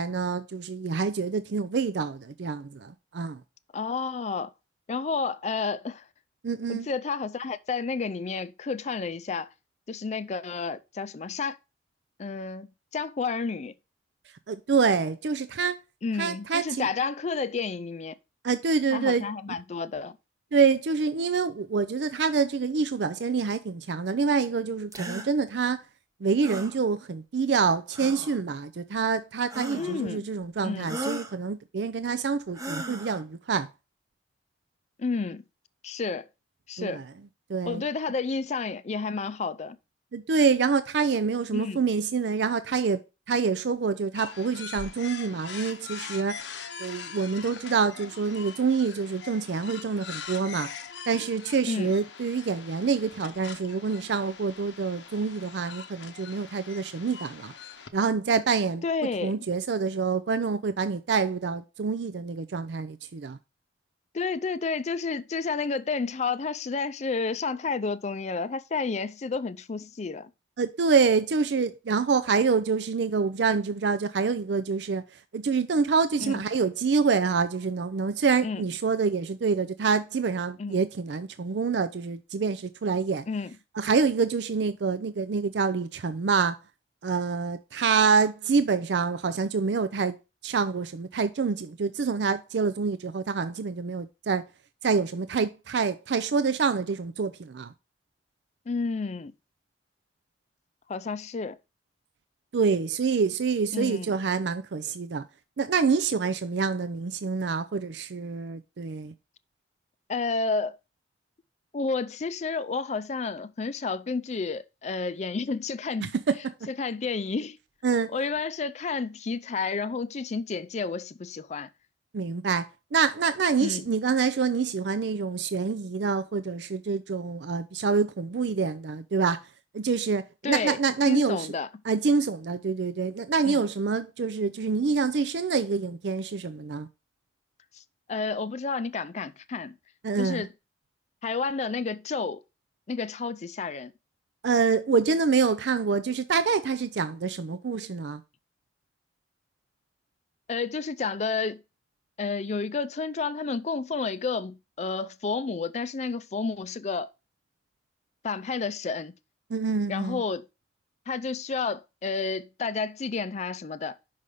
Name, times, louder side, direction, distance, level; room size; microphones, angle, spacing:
voice 1, 0.0-3.4 6.4-6.9 14.5-15.7 16.2-16.9 18.4-19.3 20.5-25.8 26.2-33.7 36.8-37.0 37.5-37.8 40.1-43.0 43.3-46.3 46.8-50.7 51.1-57.5 57.9-58.8 59.2-63.4 70.6-75.0 75.3-83.2 83.8-86.6 87.0-90.2 90.4-94.4 94.8-97.7 102.5-105.2 105.6-109.1 116.0-116.5 117.8-118.1 122.1-122.6 122.9-129.4 129.7-131.5 131.9-136.9 140.0-140.5 144.4-148.2 159.5-160.2, right 5 dB, 75° right, 0.5 m, -26 dB
voice 2, 3.7-4.5 4.9-6.0 6.7-9.5 9.9-11.6 12.2-12.7 12.9-13.7 16.0-18.2 18.9-20.2 29.7-30.3 30.6-30.9 35.0-35.4 35.8-36.3 36.7-37.1 37.7-39.8 41.5-41.8 51.6-51.9 58.8-59.4 64.1-70.3 76.2-76.4 78.4-78.6 80.6-80.8 83.3-83.6 98.7-99.3 100.9-101.6 103.7-104.1 110.1-110.8 111.7-116.1 116.7-117.6 118.1-121.7 123.6-123.8 130.4-130.8 131.1-131.7 133.4-133.6 137.7-137.8 138.1-139.8 140.2-140.5 141.2-142.4 142.9-143.9 150.5-151.6 152.2-157.1 158.2-159.1 159.9-160.4 161.1-164.0, left 4 dB, 40° left, 0.4 m, -30 dB
sound 1, 24.9-25.3 26.4-26.8 27.9-28.4 29.5-30.0 30.8-31.4 32.5-33.2, right 1 dB, 20° right, 0.8 m, -36 dB
sound 2, 44.1-57.9, left 6 dB, 85° left, 0.8 m, -42 dB
5.6 x 5.3 x 4.8 m
head